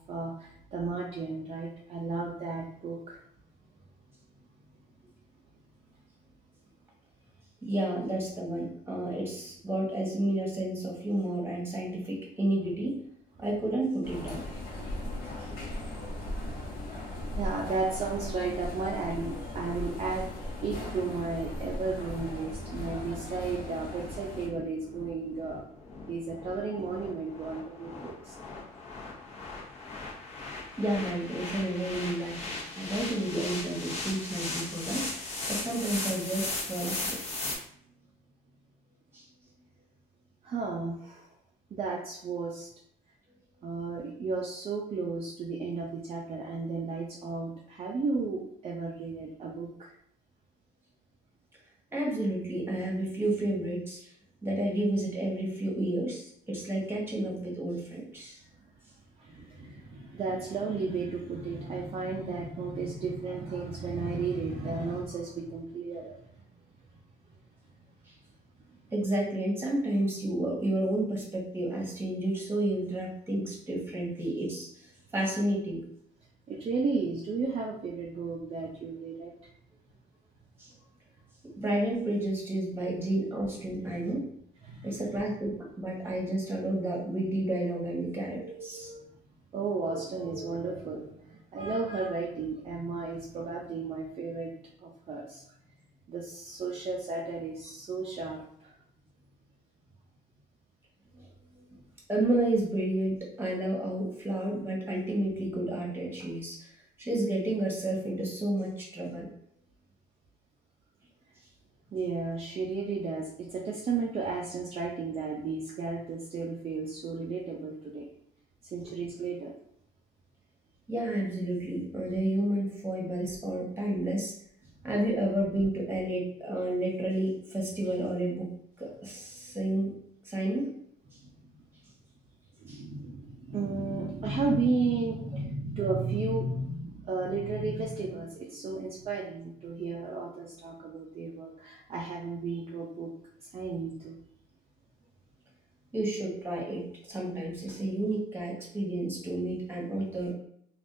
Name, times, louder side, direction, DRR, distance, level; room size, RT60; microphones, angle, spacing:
voice 1, 0.1-3.2 17.3-20.2 20.6-25.6 26.1-28.4 40.4-41.2 41.7-42.7 43.6-49.9 59.2-66.2 76.5-79.3 84.6-84.9 88.3-89.1 89.5-94.5 94.8-95.4 96.1-98.7 111.9-118.1 118.7-119.5 131.2-131.5 132.6-143.1 143.5-144.2, right 4 dB, 35° right, -2 dB, 0.5 m, -34 dB
voice 2, 7.6-13.0 13.4-14.4 15.4-15.5 30.8-35.1 35.5-37.2 39.1-39.2 51.9-54.1 54.4-58.4 68.1-68.2 68.9-75.8 80.6-80.7 81.6-84.3 84.8-88.9 102.1-109.3 118.8-118.9 120.9-124.3 124.8-128.5 128.8-129.9 130.2-130.7 132.7-132.8 145.9-150.3, right 1 dB, 15° right, -2 dB, 1.1 m, -31 dB
sound 1, 14.0-24.5, left 1 dB, 65° left, 1.0 m, -38 dB
sound 2, 22.9-37.6, left 2 dB, 40° left, 0.9 m, -38 dB
3.3 x 2.4 x 2.5 m, 0.69 s
cardioid pair, 110°, 17 cm